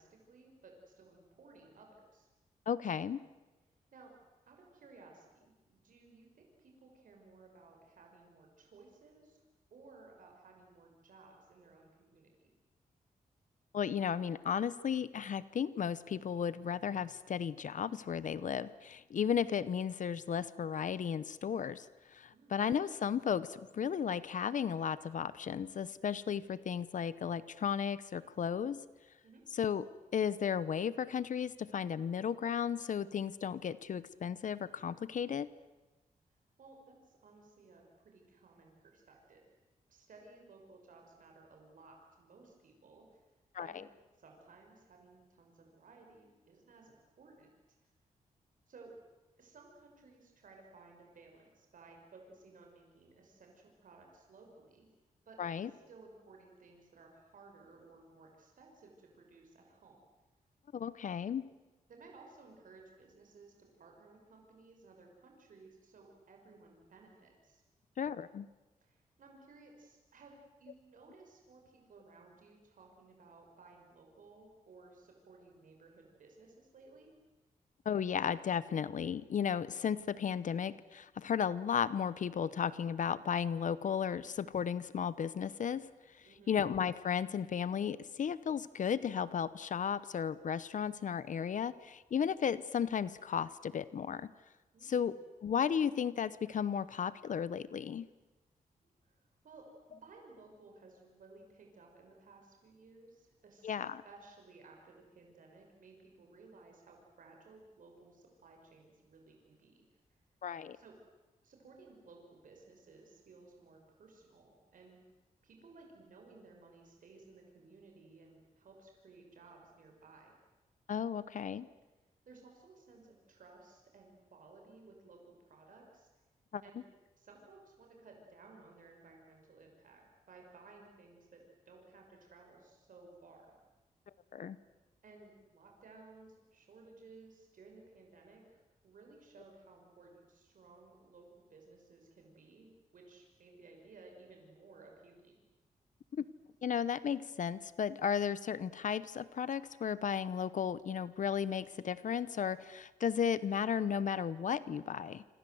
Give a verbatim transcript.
but still supporting others. Okay. Now, out of curiosity, do you think people care more about having more choices or about having more jobs in their own community? Well, you know, I mean, honestly, I think most people would rather have steady jobs where they live, even if it means there's less variety in stores. But I know some folks really like having lots of options, especially for things like electronics or clothes. Hmm. So, is there a way for countries to find a middle ground so things don't get too expensive or complicated? Well, that's honestly a pretty common perspective. Steady local jobs matter a lot to most people, but Right. sometimes having tons of variety isn't as important. So, some countries try to find a balance by focusing on making essential products locally, but Right. still importing things that are harder or more expensive to produce at home. Oh, okay. They might also encourage businesses to partner with companies in other countries so everyone benefits. Sure. And I'm curious, have you noticed more people around you talking about buying local or supporting neighborhood businesses lately? Oh, yeah, definitely. You know, since the pandemic, I've heard a lot more people talking about buying local or supporting small businesses. You know, Hmm. my friends and family see it feels good to help out shops or restaurants in our area, even if it sometimes costs a bit more. So, Mm. why do you think that's become more popular lately? Well, buying local has really picked up in the past few years, Yeah, especially after the pandemic made people realize how fragile local supply chains really can be. right. So, supporting local businesses feels more personal, and people like knowing their money stays in the community and helps create jobs nearby. Oh, okay. There's also a sense of trust and quality with local products, and Uh-huh. some folks want to cut down on their environmental impact by buying things that don't have to travel so far. Sure. And lockdowns and shortages during the pandemic really showed how important strong local businesses can be, which made the idea even more appealing. You know, that makes sense, but are there certain types of products where buying local, you know, really makes a difference, or does it matter no matter what you buy?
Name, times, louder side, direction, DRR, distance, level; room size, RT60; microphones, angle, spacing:
voice 1, 0.0-2.3 3.9-4.1 4.5-9.4 9.7-12.3 22.3-22.5 29.2-29.4 36.6-39.4 39.9-43.3 43.6-43.9 44.2-47.5 47.8-47.9 48.7-48.9 49.4-54.9 55.3-55.4 55.7-60.0 61.9-67.6 68.8-77.1 86.2-86.6 94.7-95.1 98.8-103.7 104.0-109.8 110.1-110.2 110.7-110.9 111.4-115.0 115.4-120.3 122.3-126.1 126.6-126.8 127.1-131.4 131.7-133.5 135.0-145.3, right 3 dB, 70° right, 1 dB, 6.0 m, -58 dB
voice 2, 2.7-3.2 13.7-21.9 22.1-28.8 29.5-29.9 30.1-35.5 43.5-43.8 55.4-55.7 60.7-61.4 68.0-68.5 77.8-85.9 86.2-94.3 94.8-95.1 95.4-98.1 103.6-104.0 110.4-110.8 120.9-121.7 126.5-126.6 134.3-134.6 146.1-146.2 146.6-155.2, left 7 dB, 60° left, 17 dB, 0.9 m, -34 dB
27.5 x 26.0 x 7.9 m, 1.1 s
wide cardioid pair, 125°, 14 cm